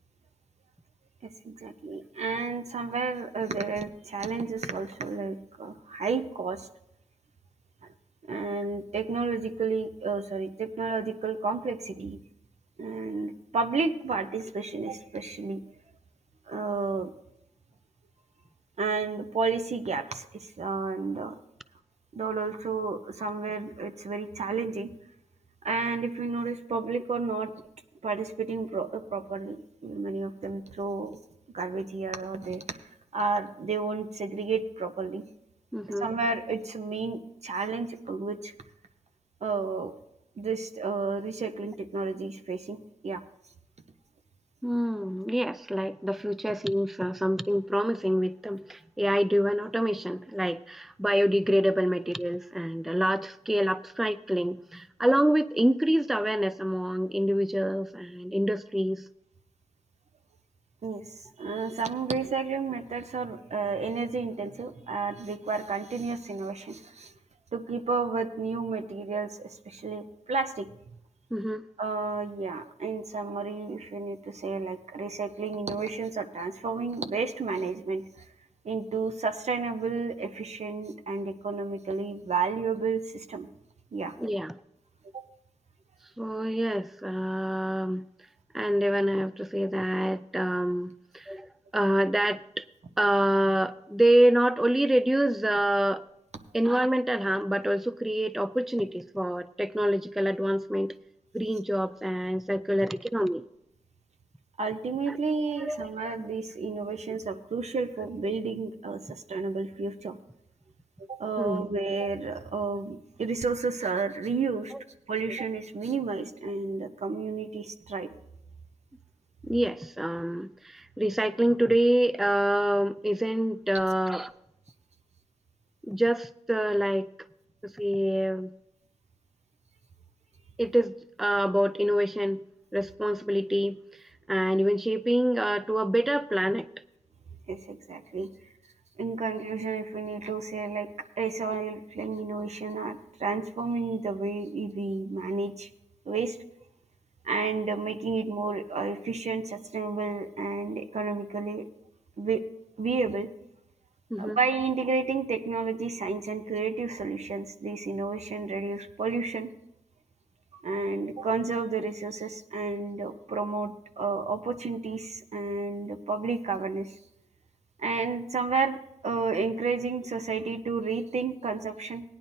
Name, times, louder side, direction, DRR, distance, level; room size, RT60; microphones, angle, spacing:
voice 1, 1.4-6.7 8.3-12.2 12.8-15.6 16.5-17.1 18.8-21.3 22.1-24.9 25.6-27.5 28.0-31.2 31.5-32.8 33.1-35.2 36.0-38.5 39.4-39.9 40.4-42.8 43.0-43.2 60.8-61.0 61.4-67.1 67.5-70.7 71.8-78.2 78.6-83.5 83.9-84.1 85.1-85.2 104.6-110.2 111.1-114.7 115.1-118.1 137.5-138.3 139.0-140.9 141.2-145.7 146.1-146.4 147.2-151.7 152.2-152.4 152.8-153.3 154.2-159.5 160.5-166.9 167.8-168.8 169.0-172.0, right 4 dB, 65° right, 7 dB, 0.8 m, -31 dB
voice 2, 35.7-36.1 44.6-59.1 71.3-71.6 84.2-84.6 86.2-88.0 88.5-92.7 93.0-96.0 96.5-101.0 101.3-103.4 105.1-105.2 105.6-105.9 111.4-111.7 114.7-114.8 119.4-124.3 125.8-127.1 127.6-128.5 130.6-132.4 132.7-133.8 134.3-136.7 154.1-154.4, equal, ahead, 14 dB, 0.3 m, -26 dB
18.0 x 10.5 x 2.7 m, 0.81 s
wide cardioid pair, 65°, 12 cm